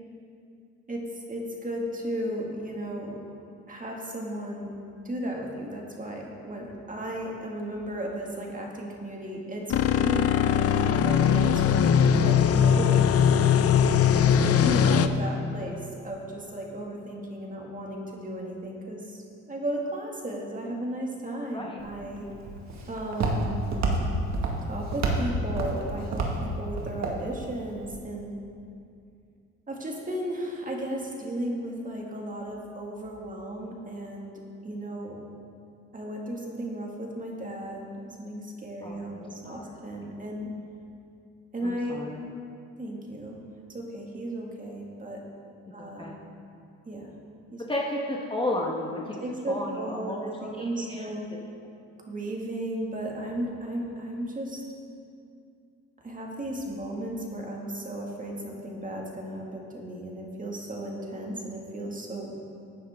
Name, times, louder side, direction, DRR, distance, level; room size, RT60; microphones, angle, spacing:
voice 1, 0.9-3.2 3.7-4.7 5.0-13.5 14.1-22.3 22.9-23.5 24.6-28.4 29.7-35.2 35.9-40.5 41.5-42.0 42.8-43.4 43.7-45.2 45.7-46.0 46.9-47.1 47.5-47.6 49.2-51.3 52.0-54.6 56.0-62.3, right 1 dB, 25° right, -1 dB, 2.1 m, -35 dB
sound 1, 9.7-15.1, left 8 dB, 50° left, 0.6 m, -20 dB
Walk footsteps, 21.8-28.0, right 2 dB, 65° right, 1.8 m, -30 dB
voice 2, 38.8-39.7 41.6-42.2 46.0-46.1 47.7-49.2 49.5-51.0, left 1 dB, 15° left, -2 dB, 1.3 m, -33 dB
16.0 x 9.2 x 3.7 m, 2.5 s
cardioid pair, 90°, 30 cm